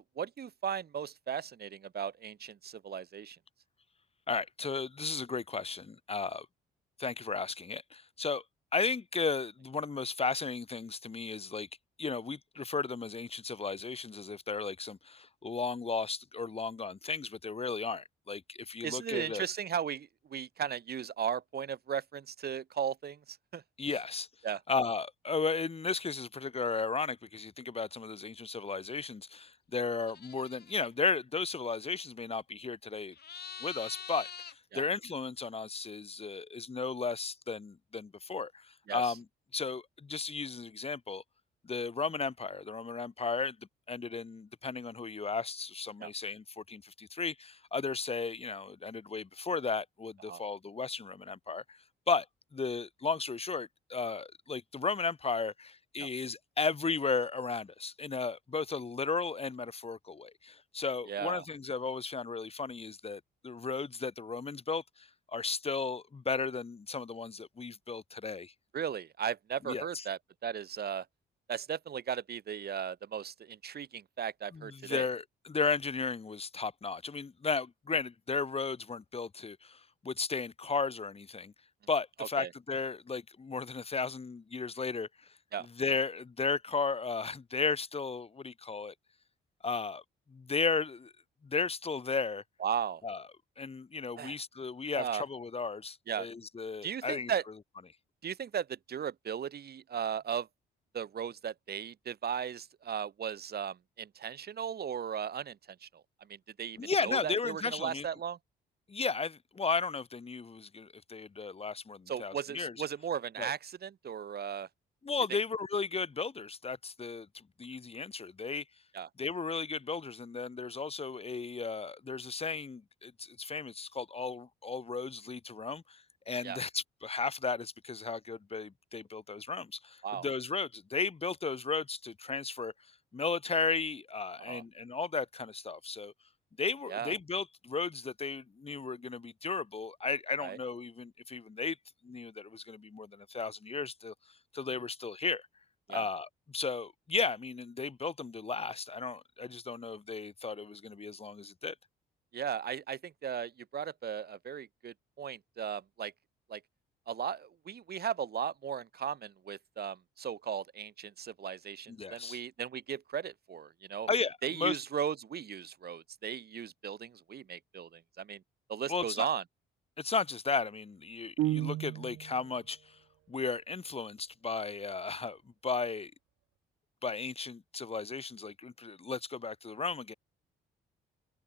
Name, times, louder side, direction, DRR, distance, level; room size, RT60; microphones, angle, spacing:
voice 1, 0.0-3.4 18.8-23.6 24.4-24.6 34.7-34.8 38.9-39.0 46.0-46.1 50.3-50.4 56.0-56.1 61.1-61.4 68.7-71.1 71.5-75.1 82.4-82.5 85.5-85.7 92.6-93.0 94.2-94.4 94.9-95.2 96.1-96.3 96.8-97.4 98.2-100.5 100.9-105.9 106.3-108.4 112.1-114.7 118.9-119.1 126.4-126.6 130.0-130.2 134.5-134.6 136.9-137.1 140.4-140.6 145.9-146.1 152.3-156.1 156.5-156.6 157.1-164.1 164.4-168.4 168.7-169.4, right 8 dB, 55° right, 2.4 m, -36 dB
voice 2, 4.3-6.5 7.0-8.4 8.7-11.7 12.0-19.5 23.8-24.3 24.7-33.1 33.6-39.3 39.5-41.2 41.6-43.6 43.9-51.8 52.1-52.3 52.5-68.5 69.6-70.1 74.5-81.5 81.9-85.3 85.6-88.9 89.6-90.0 90.3-91.1 91.4-92.4 93.0-93.2 93.6-97.3 106.8-108.1 108.9-112.8 113.4-113.5 115.0-118.6 119.2-132.7 133.1-136.1 136.6-141.8 142.0-144.1 144.5-145.5 145.9-151.7 161.9-162.4 164.1-164.8 168.9-169.3 170.0-173.0 173.3-176.1 177.0-180.1, left 4 dB, 30° left, 2.5 m, -35 dB
sound 1, 30.0-30.9 33.1-34.5, left 8 dB, 55° left, 7.6 m, -45 dB
sound 2, 171.4-172.4, right 15 dB, 85° right, 1.6 m, -32 dB
open air
cardioid pair, 90°, 20 cm